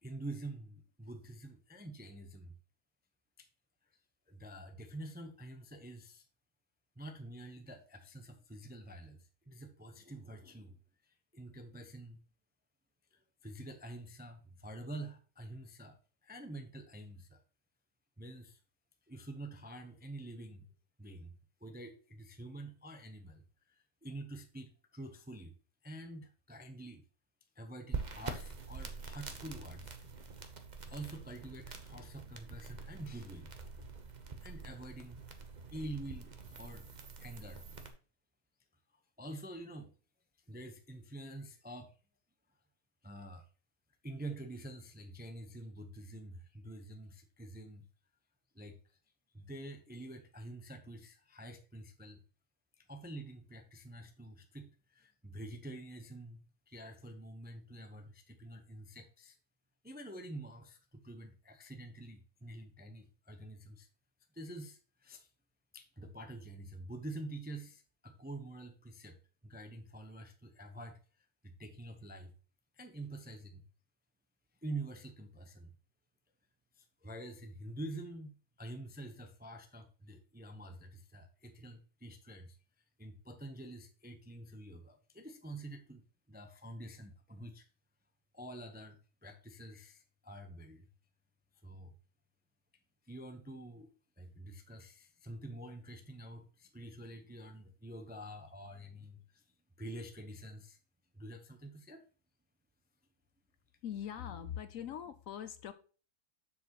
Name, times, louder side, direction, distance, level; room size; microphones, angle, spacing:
voice 1, 0.0-2.5 3.4-3.5 4.3-6.2 7.0-12.2 13.1-17.4 18.2-18.6 19.1-20.7 21.0-25.5 25.8-27.0 27.6-29.9 30.9-33.5 34.4-35.2 35.7-36.9 37.2-37.6 39.2-39.9 40.5-41.9 43.0-43.5 44.0-47.9 48.5-48.8 49.3-52.2 52.8-56.4 56.7-59.4 59.8-63.9 64.3-65.3 65.7-69.2 69.4-72.3 72.8-73.7 74.6-75.7 76.8-82.6 83.0-87.7 88.3-90.9 91.6-91.9 93.1-93.9 94.2-99.4 99.8-100.8 101.1-102.0, right 1 dB, 10° right, 0.5 m, -47 dB
sound 1, 27.9-37.9, right 4 dB, 35° right, 0.9 m, -45 dB
voice 2, 103.8-105.7, left 9 dB, 65° left, 1.0 m, -42 dB
7.5 x 6.8 x 3.0 m
omnidirectional pair, 1.6 m